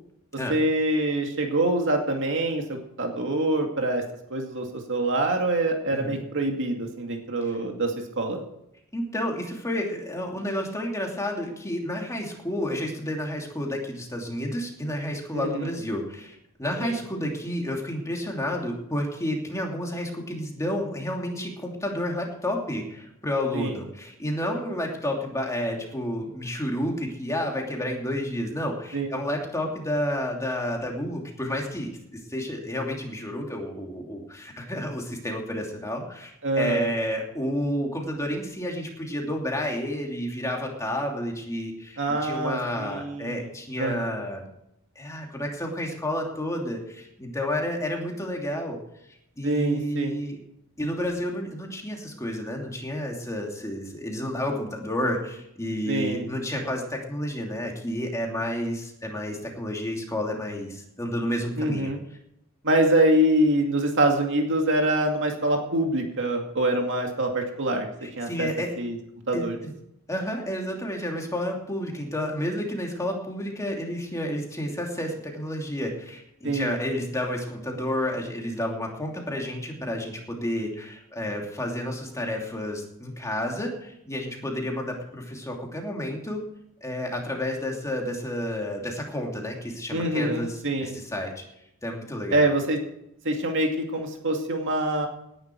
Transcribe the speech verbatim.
Hã. Você chegou a usar também o seu computador pra essas coisas ou o seu celular ou e era meio que Uhum. proibido, assim, dentro da sua escola? Então, isso foi, eh, um negócio tão engraçado que na high school eu já estudei na high school daqui dos Estados Unidos e na high school lá do Uhum. Brasil. Na high school daqui eu fiquei impressionado, porque tem algumas high school que eles dão realmente computador, laptop para o Sim. aluno. E não um laptop ba eh, tipo michuruca que, ah, vai quebrar em dois dias, não, é Sim. um laptop da da da Google que por mais que seja realmente michuruca o o o o sistema operacional, Aham. eh, o computador em si a gente podia dobrar ele e virava tablet e e tinha Ah, uma sim. é, Hã. tinha, ah, conexão com a escola toda, então era era muito legal. Sim, sim. E e no Brasil não não tinha essas coisas, né, não tinha essa esses eles não davam computador e Sim. não tinha quase tecnologia, né, aqui é mais é mais tecnologia, a escola é mais anda no mesmo caminho. Uhum. Mas aí nos Estados Unidos era numa escola pública ou era uma escola particular que você tinha Sim, acesso a é esses é computadores? é aham, exatamente, era uma escola pública, então mesmo aqui na escola pública eles tinham eles tinham esse acesso à tecnologia. E tinha Sim. eles davam esse computador, a gen eles davam uma conta pra gente, pra gente poder, eh, fazer nossas tarefas em casa, e a gente poderia mandar para o professor a qualquer momento, eh, através dessa dessa dessa conta, né, que se chama Uhum, Canvas, esse sim. site. Então é muito É, legal. vocês vocês tinham meio que como se fosse uma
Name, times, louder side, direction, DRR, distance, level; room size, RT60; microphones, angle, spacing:
voice 1, 0.5-4.0 4.3-8.4 15.3-15.7 16.8-17.0 23.5-23.7 28.9-29.1 36.4-36.9 42.0-43.4 43.8-44.2 49.4-50.2 55.9-56.2 61.6-62.0 62.6-67.9 68.2-68.5 68.8-69.0 69.3-69.6 76.4-76.7 89.9-90.9 92.3-92.8 93.2-95.1, right 1 dB, 60° right, 3 dB, 2.3 m, -25 dB
voice 2, 8.9-44.5 45.0-48.8 49.4-50.4 50.8-61.9 68.0-68.7 69.3-69.7 70.1-86.4 86.8-91.4 91.8-92.4, left 1 dB, 15° left, 0 dB, 2.9 m, -30 dB
18.0 x 10.5 x 4.7 m, 0.80 s
head